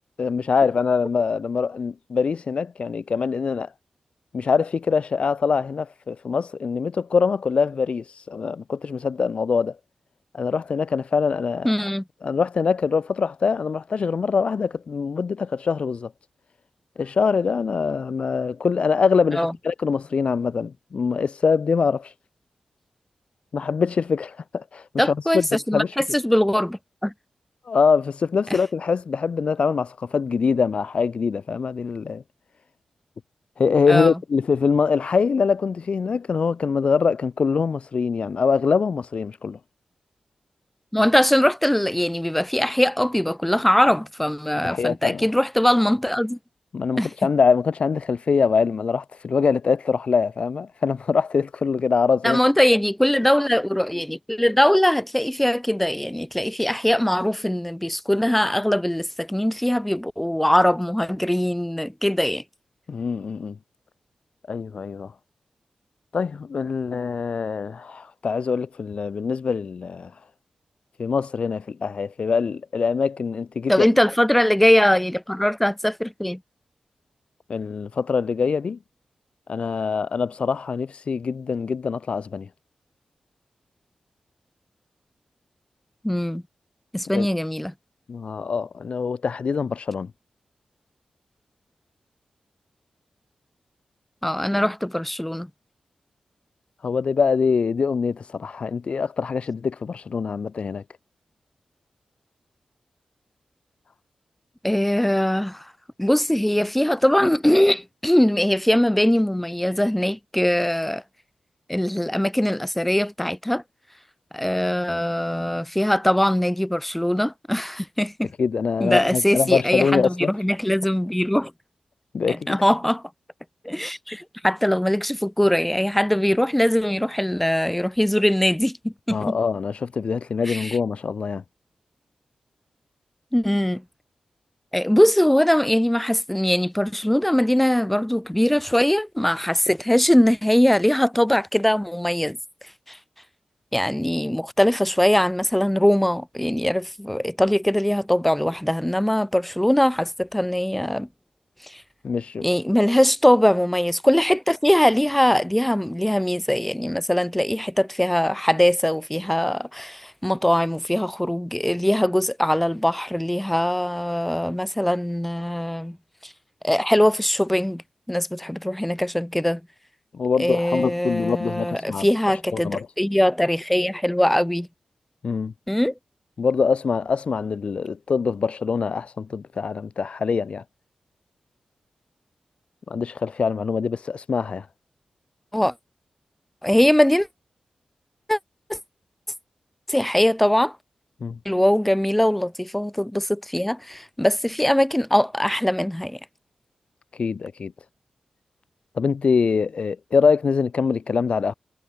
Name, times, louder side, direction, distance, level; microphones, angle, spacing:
voice 1, 0.2-3.7 4.3-9.8 10.3-11.7 12.2-16.1 17.0-22.1 23.5-26.0 27.7-32.2 33.6-39.6 44.6-45.3 46.7-52.4 62.9-63.6 64.5-65.1 66.1-70.1 71.0-73.9 77.5-78.8 79.5-82.5 87.1-87.3 88.1-90.1 96.8-100.8 118.4-120.3 122.1-122.6 129.1-131.4 152.0-152.5 170.1-172.9 175.2-175.5 176.4-180.6 182.9-184.7 191.2-191.4 197.1-197.7 199.0-201.5, left 5 dB, 60° left, 0.5 m, -23 dB
voice 2, 11.6-12.0 19.3-19.5 25.0-27.1 28.5-28.6 33.9-34.1 40.9-46.4 47.0-47.1 52.2-62.4 73.7-76.4 86.0-86.4 86.9-87.7 94.2-95.5 104.6-105.6 106.0-111.0 111.7-113.6 114.3-118.3 118.8-121.5 122.3-123.0 123.6-129.4 130.5-130.8 133.3-133.8 134.7-142.4 142.9-143.0 143.7-151.1 151.6-151.8 152.4-166.0 166.2-166.3 166.6-167.8 168.1-169.6 170.4-174.7 175.7-175.9 185.5-185.7 186.6-187.3 188.3-188.4 188.7-188.8 189.9-190.8 191.5-196.2, left 1 dB, 5° left, 0.4 m, -21 dB
wide cardioid pair, 90°, 2 cm